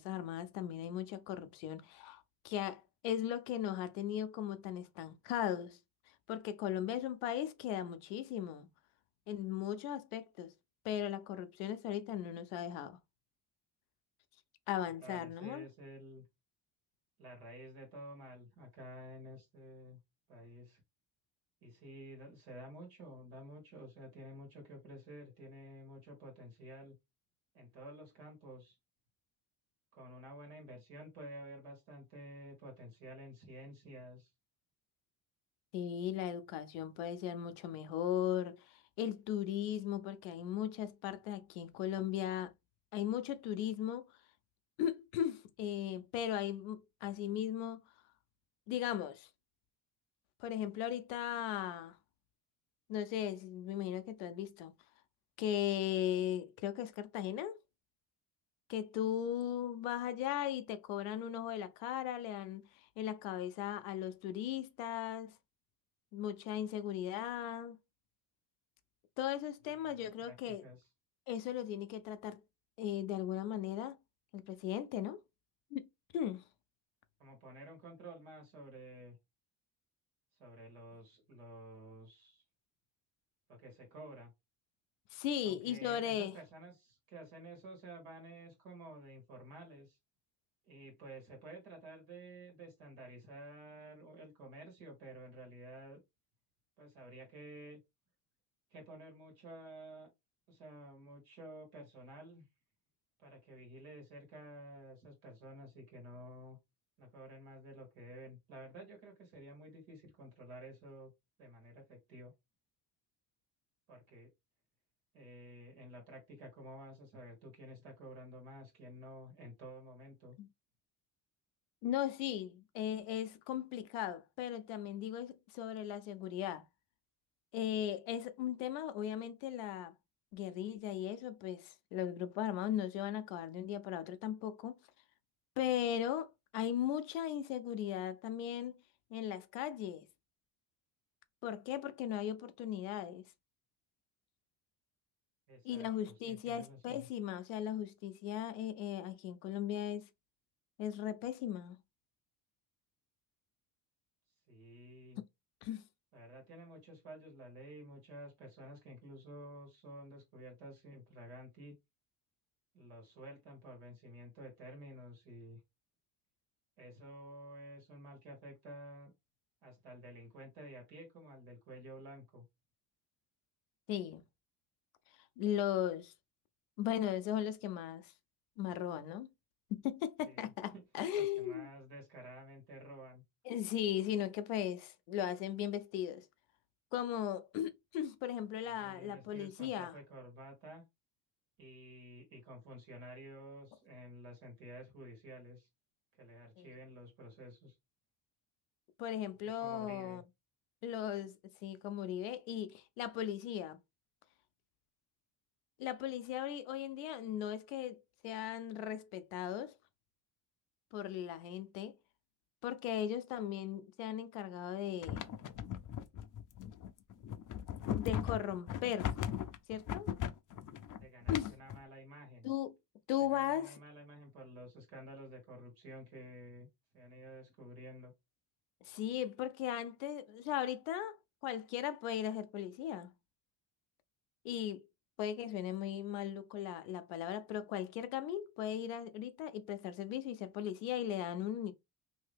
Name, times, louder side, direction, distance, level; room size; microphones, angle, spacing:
voice 1, 0.0-5.8 6.3-8.7 9.3-10.5 10.8-13.0 14.7-15.6 35.7-42.5 42.9-44.1 44.8-47.8 48.7-49.3 50.4-52.0 52.9-54.7 55.4-57.6 58.7-62.6 63.0-65.3 66.1-67.8 69.2-70.6 71.3-72.4 72.8-74.0 74.3-75.2 75.7-75.9 76.1-76.4 85.1-86.3 120.4-120.5 121.8-126.6 127.5-129.9 130.3-134.7 135.6-138.8 139.1-140.1 141.4-143.3 145.6-150.1 150.8-151.8 155.2-155.3 155.6-155.8 173.9-174.2 175.4-176.1 176.8-178.1 178.6-179.3 179.7-181.7 183.5-186.2 186.9-189.9 196.6-196.7 199.0-200.2 200.8-201.4 201.6-203.8 205.8-209.7 210.9-211.9 212.6-215.2 217.9-219.2 219.7-220.1 221.3-221.5 222.4-222.7 223.1-223.8 228.8-231.2 231.4-233.1 234.4-234.8 235.2-241.7, left 11 dB, 90° left, 0.6 m, -37 dB
voice 2, 14.8-16.2 17.2-20.0 20.3-20.8 21.6-26.9 27.5-28.8 29.9-34.3 69.7-70.9 77.2-79.2 80.4-82.4 83.5-84.3 85.4-90.0 90.6-96.0 96.8-97.8 98.7-100.1 100.5-102.5 103.2-106.6 107.0-111.1 111.4-112.3 113.9-114.3 115.1-120.3 145.5-147.1 154.5-155.2 156.1-161.7 162.7-165.6 166.8-169.1 169.6-172.4 180.2-180.8 181.1-183.2 188.6-190.9 191.6-195.7 196.2-197.7 199.6-200.2 221.0-222.5 223.2-226.7 226.9-228.1, equal, 90° right, 1.6 m, -52 dB
sound 1, 215.0-221.8, left 10 dB, 40° left, 0.5 m, -38 dB
2.8 x 2.8 x 3.3 m
supercardioid pair, 65°, 48 cm